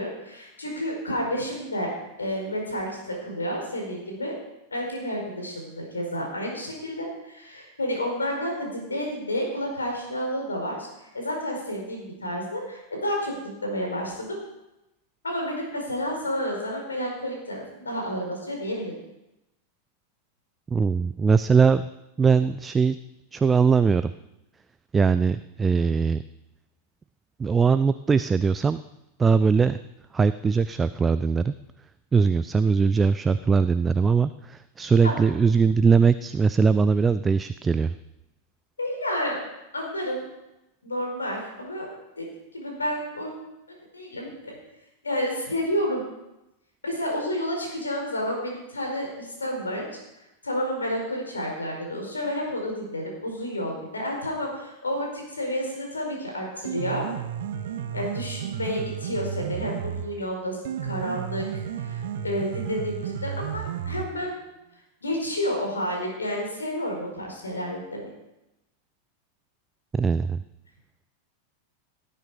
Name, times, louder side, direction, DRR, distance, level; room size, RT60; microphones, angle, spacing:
voice 1, 0.0-1.9 2.2-4.3 4.7-10.9 11.1-14.4 15.2-18.9 35.0-35.2 38.8-39.4 39.7-40.2 40.8-41.9 42.2-42.3 42.5-43.3 43.7-44.5 45.0-46.1 46.8-49.9 50.4-57.1 57.9-64.3 65.0-68.1, equal, 75° left, 1 dB, 4.8 m, -30 dB
voice 2, 20.7-21.8 22.2-23.0 23.3-24.1 24.9-26.2 27.4-28.8 29.2-29.8 30.1-31.5 32.1-38.0 69.9-70.4, right 5 dB, 15° right, 14 dB, 0.4 m, -21 dB
Piano, 56.5-64.4, right 9 dB, 55° right, 0.9 m, -33 dB
18.0 x 9.2 x 5.1 m, 0.92 s
figure-of-eight pair, 90°, 0 cm